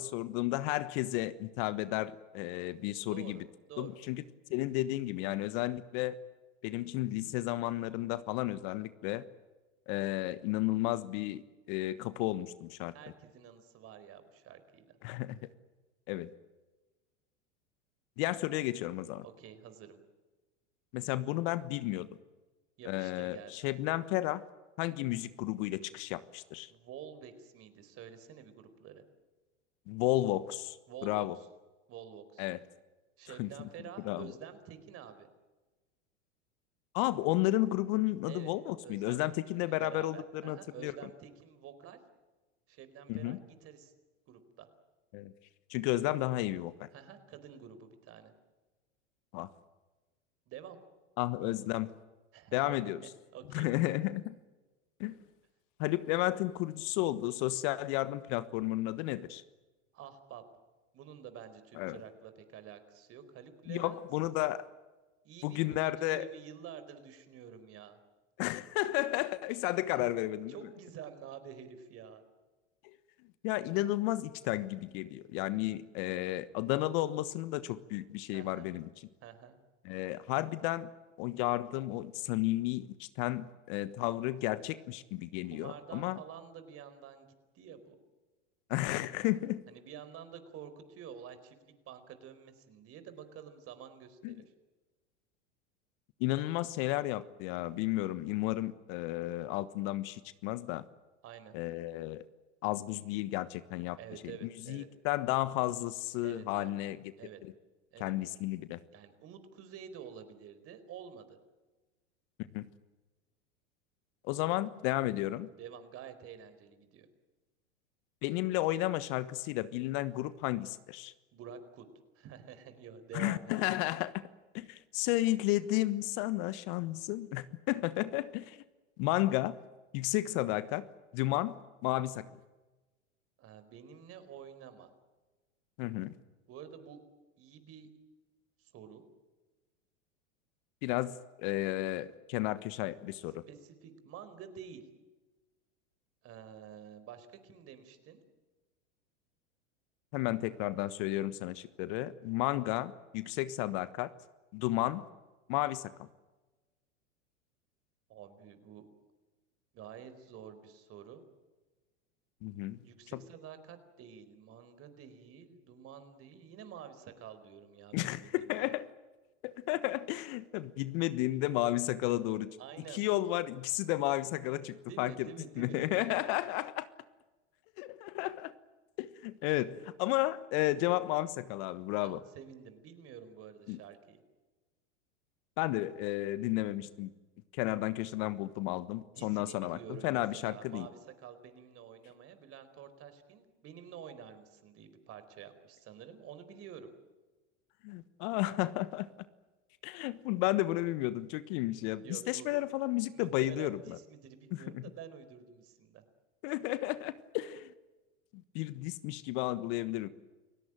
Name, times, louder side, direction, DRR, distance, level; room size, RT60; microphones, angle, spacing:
voice 1, 0.0-3.4 3.8-4.2 4.5-6.2 6.6-9.2 9.9-11.4 11.7-12.9 15.0-15.4 16.1-16.3 18.2-19.2 20.9-22.1 22.8-24.4 24.8-26.7 29.9-30.8 31.0-31.4 32.4-32.6 33.4-33.5 34.0-34.3 36.9-40.9 43.1-43.4 45.1-45.3 45.7-46.9 49.3-49.5 51.2-51.9 52.5-53.0 53.5-54.4 55.0-55.2 55.8-59.4 61.8-62.0 63.7-64.7 65.4-66.3 68.4-70.5 73.4-78.9 79.8-80.9 81.2-86.2 88.7-89.6 94.2-94.4 96.2-100.8 101.5-102.2 102.6-104.0 104.4-107.0 107.4-107.5 108.0-108.8 112.5-112.7 114.2-115.5 118.2-121.1 123.1-124.1 124.5-128.6 129.0-129.6 129.9-130.9 131.1-132.3 135.8-136.1 140.8-143.4 150.1-154.1 154.5-155.0 155.5-156.1 162.4-162.8 167.9-168.8 169.4-172.6 172.9-175.3 175.6-176.9 177.8-178.5 179.0-182.2 183.7-183.8 185.6-187.1 187.5-189.8 190.0-190.9 197.8-199.1 199.8-204.0 204.5-204.8 206.4-207.7 208.3-210.1, left 17 dB, 50° left, 15 dB, 1.3 m, -33 dB
voice 2, 3.1-4.0 12.9-15.0 19.2-20.0 22.8-23.6 26.7-29.0 30.9-31.3 31.9-32.5 33.2-35.3 38.3-38.5 38.8-42.0 42.7-43.9 44.3-44.7 46.9-48.3 50.5-50.8 52.3-52.8 53.3-53.7 59.9-60.4 60.9-64.0 65.2-68.0 70.0-70.1 70.5-72.2 78.3-78.7 79.2-79.5 85.5-88.0 89.7-91.6 91.9-94.4 101.2-101.6 104.0-104.9 106.2-106.7 107.2-107.4 107.9-108.1 108.9-111.4 115.5-117.1 121.3-121.9 122.1-123.9 133.4-134.9 136.5-137.0 137.4-137.9 138.6-139.0 143.5-144.9 146.2-148.2 158.1-158.9 159.7-161.2 162.8-168.7 172.6-173.1 174.9-176.2 182.0-184.2 189.1-196.9 202.0-202.5 203.1-206.0, right 8 dB, 40° right, 10 dB, 4.5 m, -49 dB
30.0 x 17.5 x 9.0 m, 1.2 s
hypercardioid pair, 100°, 36 cm